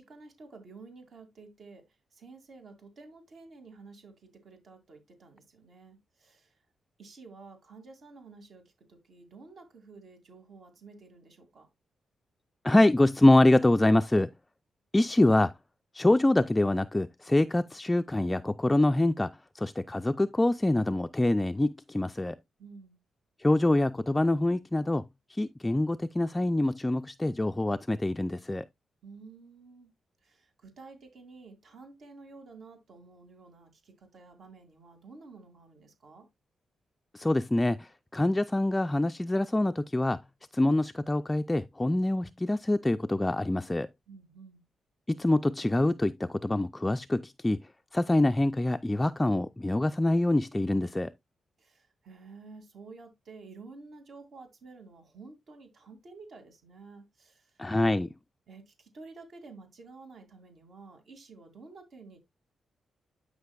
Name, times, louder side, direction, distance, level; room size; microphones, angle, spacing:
voice 1, 0.0-1.8 2.1-6.5 7.0-11.7 22.6-23.0 29.0-29.9 30.2-36.3 44.1-44.6 51.6-57.5 58.5-62.2, right 4 dB, 65° right, 2.5 m, -51 dB
voice 2, 12.6-14.3 14.9-15.5 15.9-22.4 23.4-25.0 25.3-28.7 37.1-40.2 40.5-43.9 45.1-51.1 57.6-58.1, left 1 dB, 15° left, 0.3 m, -25 dB
11.5 x 5.1 x 2.3 m
cardioid pair, 100°, 0 cm